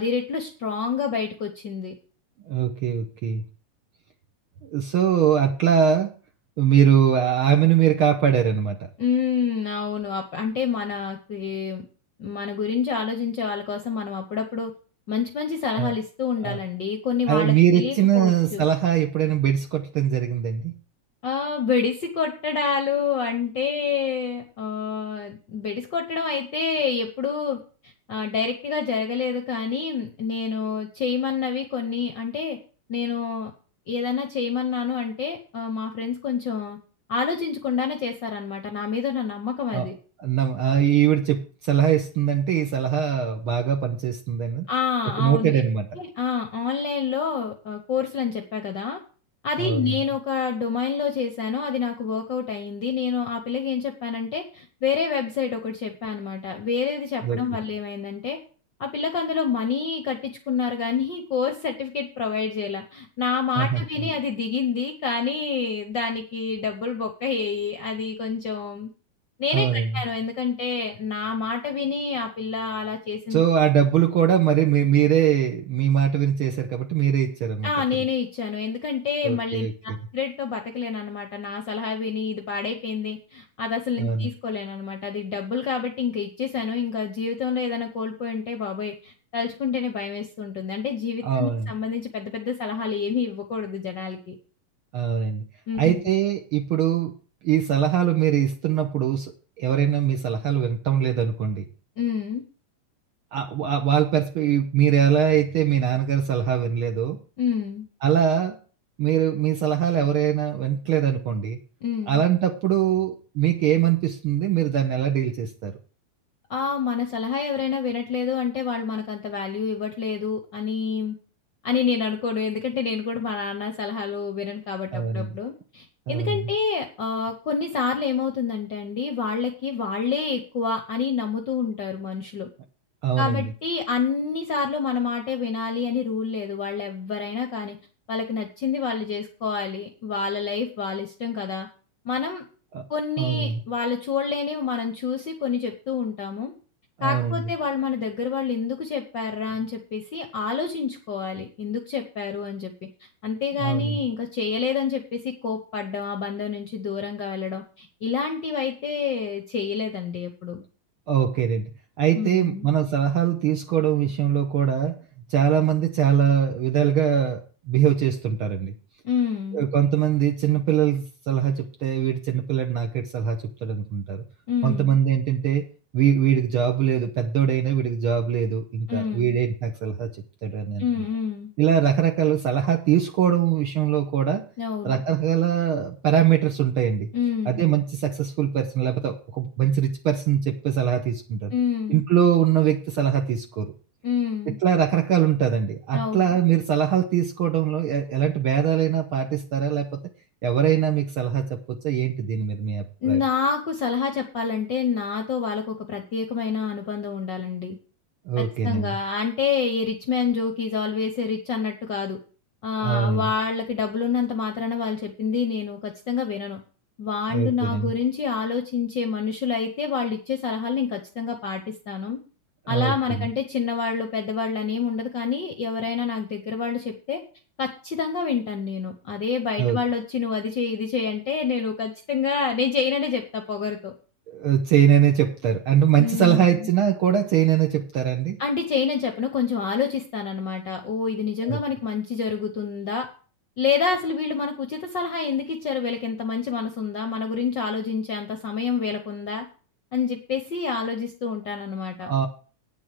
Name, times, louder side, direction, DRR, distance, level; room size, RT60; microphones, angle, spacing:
voice 1, 0.0-1.9 9.0-11.8 12.2-14.7 15.1-18.6 21.2-32.6 32.9-33.5 33.9-36.8 37.1-39.9 44.7-45.6 45.9-49.0 49.4-58.4 58.8-68.9 69.4-73.4 77.6-94.3 95.7-96.0 102.0-102.4 107.4-107.8 111.8-112.2 116.5-121.1 121.6-132.5 133.2-137.8 138.1-141.7 142.0-142.4 142.9-146.5 147.0-152.7 153.0-160.6 162.1-162.7 169.0-169.7 174.5-175.0 178.9-179.4 180.8-181.5 184.6-185.0 187.1-187.6 191.5-192.0 194.0-194.6 195.9-196.4 203.0-207.8 208.4-212.2 212.6-216.6 217.0-222.2 222.7-227.2 227.6-233.9 236.0-236.7 238.4-243.1 243.6-249.4 249.9-252.1, left 6 dB, 65° left, 5 dB, 1.1 m, -27 dB
voice 2, 2.5-3.4 4.6-6.1 6.6-8.8 15.8-15.9 16.4-16.6 17.3-20.7 39.7-39.9 40.2-44.7 45.2-45.9 49.6-49.9 57.2-57.4 63.6-64.1 69.5-69.9 73.3-77.7 79.2-80.0 84.0-84.3 91.2-91.7 94.9-95.4 95.8-97.1 97.4-99.3 99.6-101.7 103.3-107.2 108.0-108.6 109.0-111.6 112.1-115.7 124.9-125.3 126.1-126.5 133.0-133.5 142.7-142.8 143.2-143.6 147.0-147.4 153.6-154.0 161.1-161.7 162.0-165.0 165.3-167.4 167.7-168.7 169.5-174.2 174.6-175.6 175.9-180.1 180.4-181.0 181.6-184.4 184.8-187.1 187.5-191.5 191.9-193.7 194.6-200.0 200.4-203.2 208.3-208.9 212.8-213.3 217.3-217.9 222.7-223.3 229.6-229.8 234.3-238.4 241.5-241.6 252.0-252.3, right 9 dB, 65° right, 5 dB, 1.4 m, -22 dB
9.3 x 6.3 x 7.4 m, 0.39 s
omnidirectional pair, 3.3 m